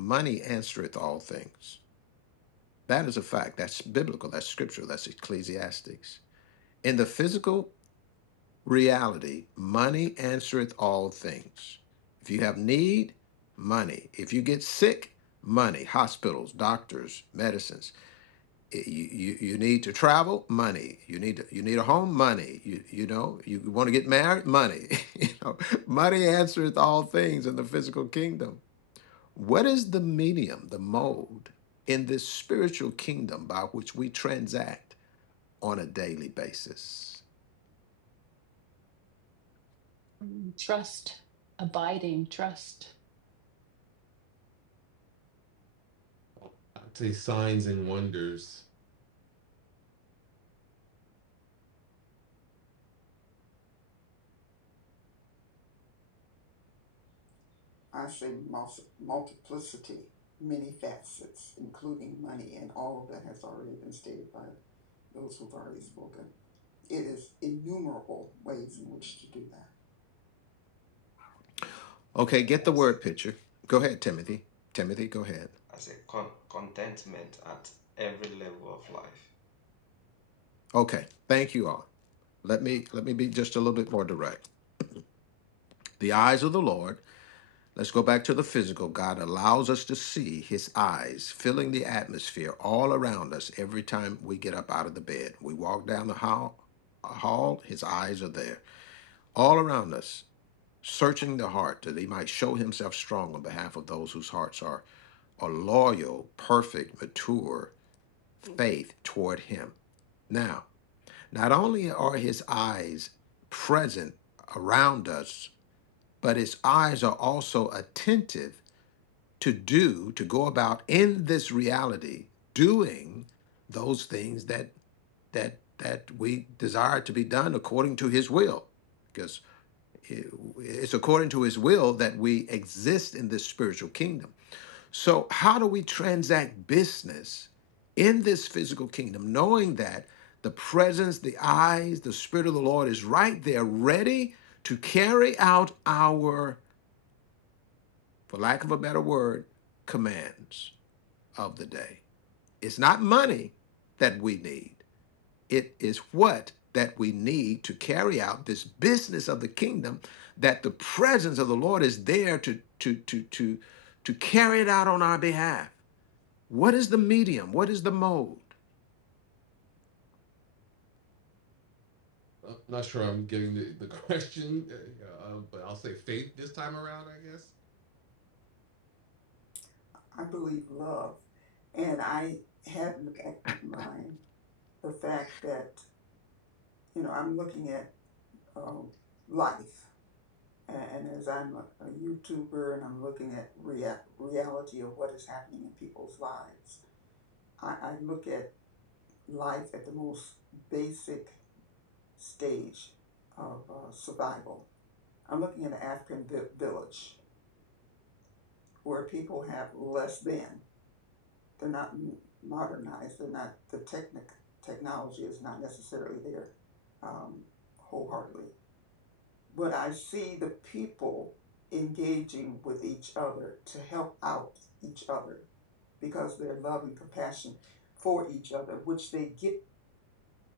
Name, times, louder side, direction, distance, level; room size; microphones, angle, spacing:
voice 1, 0.0-1.8 2.9-6.2 6.8-7.7 8.7-11.8 12.3-13.1 13.6-15.1 15.4-18.2 18.7-28.6 29.4-31.4 31.9-34.8 35.6-37.2 71.2-71.3 71.6-73.4 73.7-74.4 74.7-75.5 80.7-81.9 82.4-84.4 84.8-85.0 86.0-87.4 87.8-96.5 97.0-99.1 99.4-100.2 100.8-104.8 105.4-107.7 108.4-109.7 110.3-110.6 111.1-113.1 113.5-114.1 114.5-115.5 116.2-118.5 119.4-122.2 122.6-123.2 123.7-124.7 125.3-128.6 129.2-129.4 130.0-137.5 138.0-146.6 148.3-149.4 149.9-150.7 151.3-152.0 152.6-153.5 154.0-154.6 155.5-156.5 156.7-165.7 166.5-168.4 183.5-183.9, left 16 dB, 90° left, 2.6 m, -27 dB
voice 2, 40.2-41.2 41.6-42.9, right 11 dB, 75° right, 2.6 m, -33 dB
voice 3, 46.8-48.6 172.4-177.5, right 6 dB, 50° right, 2.6 m, -34 dB
voice 4, 57.9-60.0 60.4-64.5 65.1-66.3 66.9-69.6 180.1-181.1 181.7-182.4 182.6-183.3 183.6-184.2 184.8-185.6 187.0-187.8 188.6-188.9 189.3-189.8 190.7-196.5 197.6-198.4 199.3-201.2 202.2-202.9 203.4-204.6 205.3-207.1 208.9-210.6 211.6-212.2 212.4-214.2 214.6-216.5 217.0-217.4 217.8-218.5 219.5-221.3 221.7-224.4 224.8-225.4 226.0-227.7 228.0-229.5, left 4 dB, 50° left, 4.4 m, -37 dB
voice 5, 72.4-72.9 75.7-79.3, left 7 dB, 70° left, 3.8 m, -42 dB
13.0 x 7.1 x 3.4 m
omnidirectional pair, 4.2 m